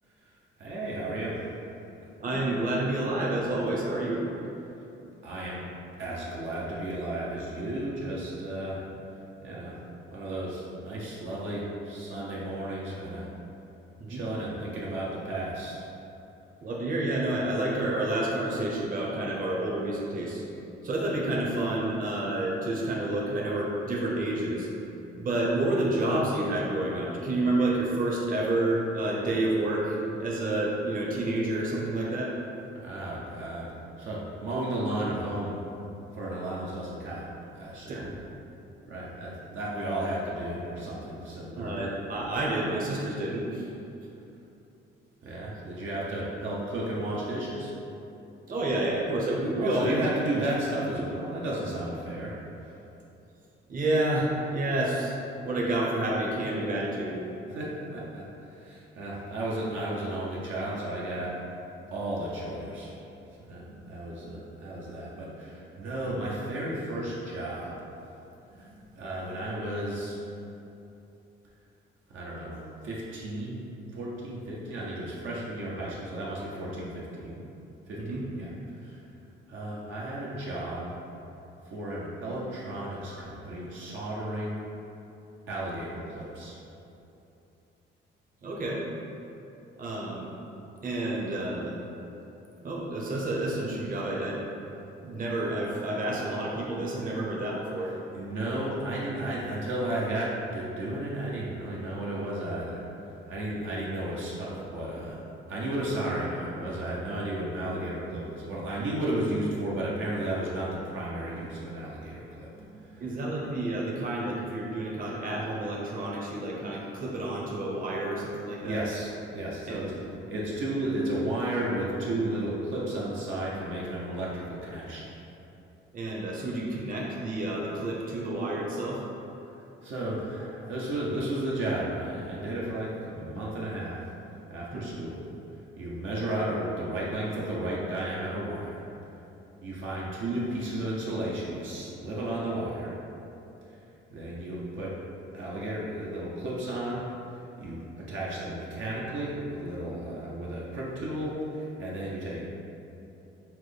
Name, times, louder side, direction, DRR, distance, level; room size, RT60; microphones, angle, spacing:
voice 1, 0.6-1.5 2.0-2.1 5.2-5.6 6.0-9.1 9.4-9.8 10.1-13.3 14.1-15.9 32.8-35.6 36.1-37.3 37.5-38.1 38.9-41.9 45.2-47.7 49.6-52.3 57.5-61.4 61.9-63.0 63.3-67.8 68.5-70.2 72.1-72.6 72.8-73.6 73.9-77.4 77.9-79.0 79.5-80.9 81.6-84.6 85.5-86.6 98.1-113.1 118.6-125.1 129.5-129.6 129.8-134.1 134.5-135.2 135.8-138.8 139.6-143.0 143.7-143.8 144.1-145.0 145.3-147.0 147.3-152.4, right 1 dB, 75° right, -5 dB, 0.7 m, -33 dB
voice 2, 2.2-4.2 14.0-14.2 16.6-20.4 20.8-24.7 25.2-32.3 37.9-38.1 41.6-43.7 48.5-50.0 53.7-57.2 78.0-78.2 88.4-88.8 89.8-90.3 90.8-91.8 92.6-94.4 95.0-97.9 98.7-98.8 113.0-118.8 119.7-120.0 120.3-120.4 125.9-129.0 134.7-134.9, right 1 dB, 45° right, -4 dB, 0.8 m, -29 dB
5.7 x 2.1 x 3.4 m, 2.9 s
cardioid pair, 90°, 20 cm